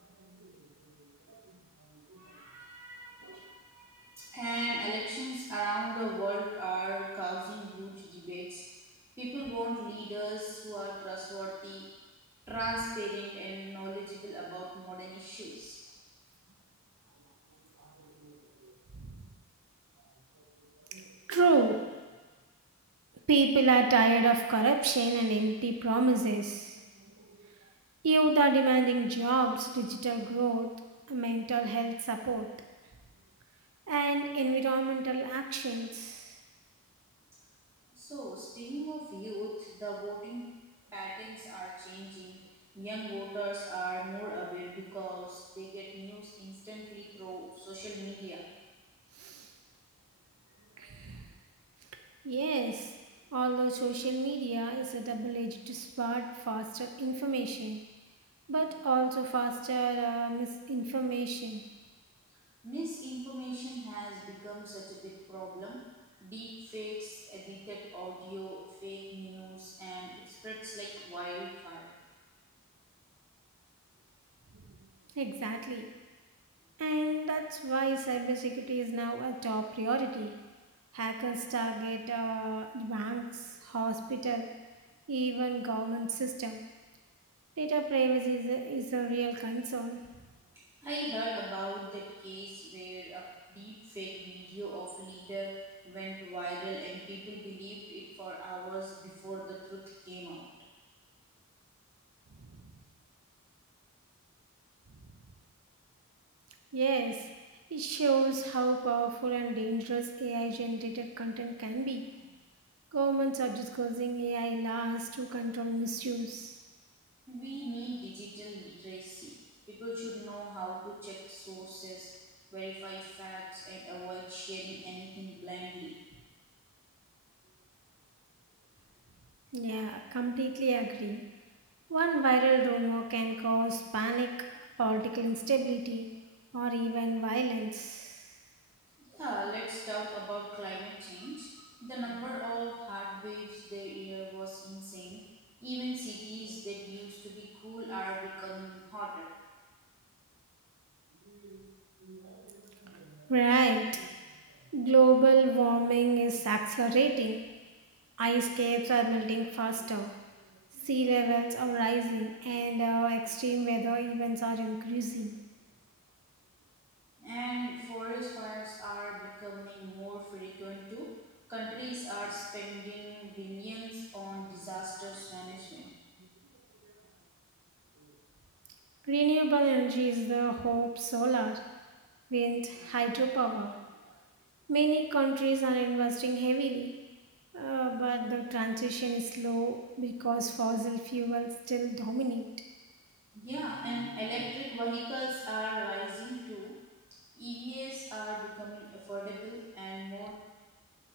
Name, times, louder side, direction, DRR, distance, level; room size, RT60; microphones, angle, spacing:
voice 1, 2.2-8.6 9.2-11.8 12.5-15.8 37.9-40.5 40.9-42.5 42.7-48.4 62.6-65.8 66.2-72.0 90.8-95.6 95.8-99.8 100.0-100.4 117.3-119.4 119.7-122.1 122.5-125.9 139.0-145.2 145.6-149.3 167.2-171.1 171.5-175.9 193.3-196.7 197.3-200.3, right 1 dB, 10° right, -9 dB, 2.1 m, -40 dB
voice 2, 18.0-19.2 20.9-21.0 21.3-21.8 23.3-26.8 28.0-30.7 31.1-32.5 33.9-36.3 49.2-49.5 50.8-51.2 52.2-52.9 53.3-57.8 58.5-61.6 75.2-75.9 76.8-80.3 80.9-83.3 83.6-84.5 85.1-86.6 87.6-90.0 106.7-107.2 107.7-112.0 112.9-116.5 129.5-131.2 131.9-134.3 134.8-136.1 136.5-138.2 151.3-151.6 152.0-154.1 154.7-157.4 158.2-160.1 160.8-165.4 179.1-181.6 182.3-183.7 184.7-186.9 187.5-192.5, right 4 dB, 75° right, 6 dB, 0.7 m, -29 dB
7.4 x 4.5 x 5.9 m, 1.3 s
head